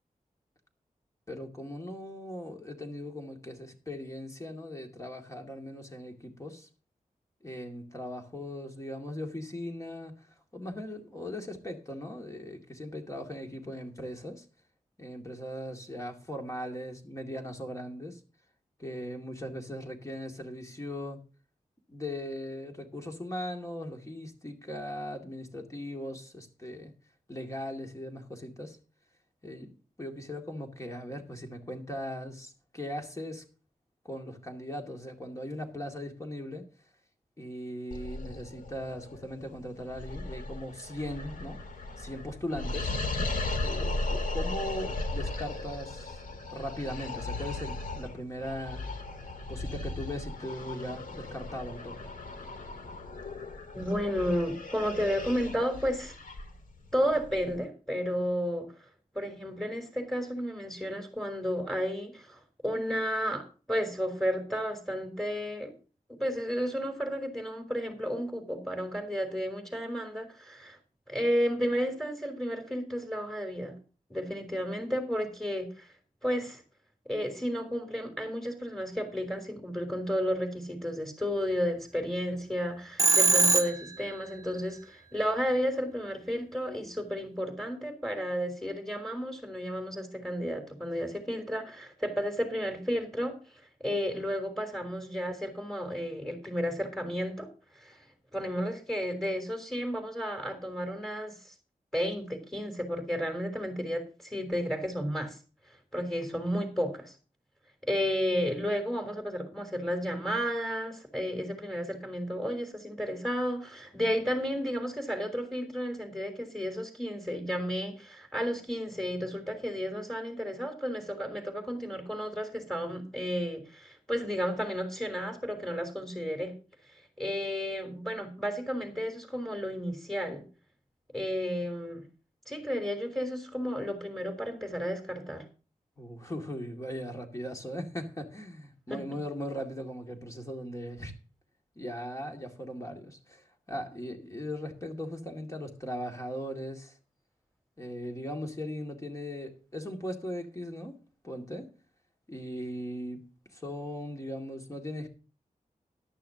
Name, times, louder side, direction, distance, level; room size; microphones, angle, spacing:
voice 1, 1.3-6.7 7.4-10.3 10.5-14.4 15.0-18.2 18.8-21.2 21.9-26.9 27.3-28.8 29.4-29.7 30.0-33.4 34.0-36.7 37.4-41.6 42.0-42.9 43.6-46.2 46.5-48.9 49.5-52.1 136.0-141.1 141.8-147.0 147.8-151.0 151.2-151.7 152.3-153.2 153.5-155.1, left 1 dB, 20° left, 2.3 m, -39 dB
sound 1, 37.9-57.6, left 2 dB, 70° left, 1.9 m, -37 dB
voice 2, 53.7-56.2 56.9-58.7 59.1-65.7 66.1-70.8 71.1-73.8 74.1-75.9 76.2-76.6 77.1-93.4 93.8-97.5 97.7-98.0 98.3-101.5 101.9-105.4 105.9-107.1 107.8-126.5 126.9-130.4 131.1-132.0 132.5-135.5 138.9-139.0, equal, 5° left, 3.6 m, -32 dB
Telephone, 83.0-84.1, right 3 dB, 25° right, 1.4 m, -23 dB
14.0 x 11.5 x 2.8 m
wide cardioid pair, 115°, 14 cm